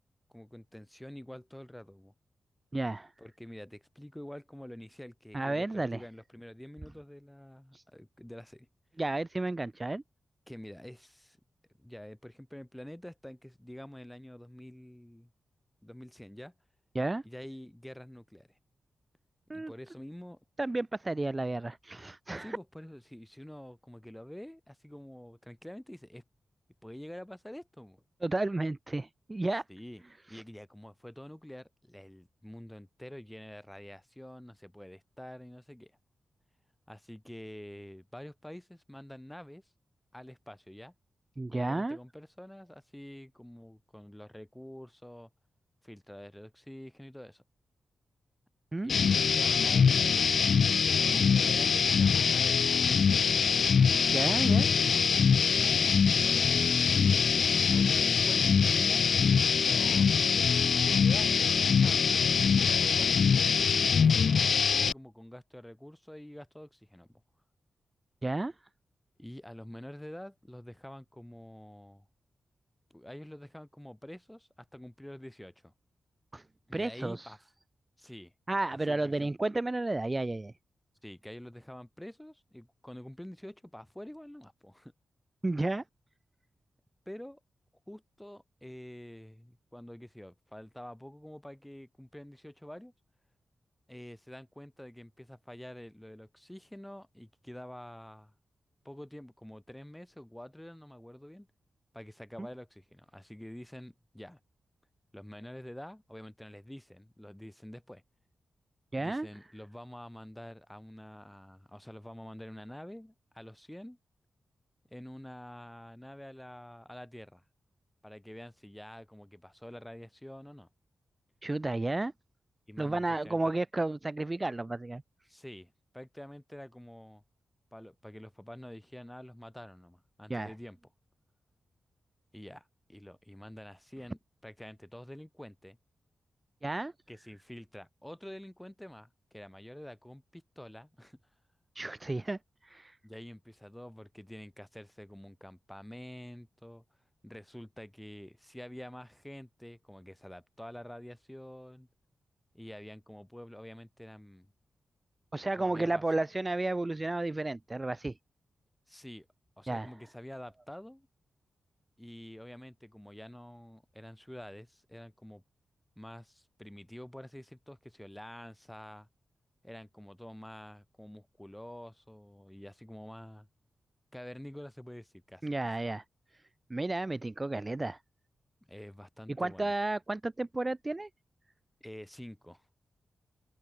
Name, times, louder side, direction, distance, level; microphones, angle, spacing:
voice 1, 0.3-2.1 3.2-8.7 10.5-11.4 11.8-15.3 15.8-16.5 17.2-18.6 19.5-20.4 22.4-26.2 26.8-28.0 29.7-35.9 36.9-39.6 40.1-40.9 41.5-45.3 45.8-47.4 48.8-52.9 54.5-59.1 59.5-62.2 62.5-63.2 63.7-67.2 69.2-72.1 72.9-75.7 76.7-77.4 78.0-78.3 78.7-79.3 81.0-84.9 87.1-87.4 87.9-92.9 93.9-98.3 98.8-101.5 101.9-104.4 105.1-108.0 109.0-114.0 114.9-117.4 118.0-120.7 122.7-123.5 125.3-127.2 127.7-130.8 132.3-135.8 137.1-141.2 143.0-146.8 147.2-151.9 152.5-154.5 155.5-156.1 158.9-159.3 159.6-161.1 162.0-165.4 166.0-169.1 169.6-173.5 174.1-175.8 178.7-179.8 181.8-182.6, left 1 dB, 5° left, 5.3 m, -47 dB
voice 2, 2.7-3.1 5.3-6.0 7.7-7.8 9.0-10.0 16.9-17.2 19.5-19.7 20.6-22.6 28.2-29.6 30.3-30.4 41.4-42.0 48.7-48.9 54.1-54.7 68.2-68.5 76.3-76.4 76.7-77.3 78.5-80.5 85.4-85.8 102.4-102.5 108.9-109.3 121.4-122.1 122.8-125.0 130.3-130.5 136.6-136.9 141.7-143.0 155.3-158.1 159.7-159.9 175.4-176.0 176.7-178.0 179.3-181.1, right 2 dB, 15° right, 0.5 m, -32 dB
sound 1, 48.9-64.9, left 6 dB, 55° left, 0.5 m, -24 dB
wide cardioid pair, 175°, 0 cm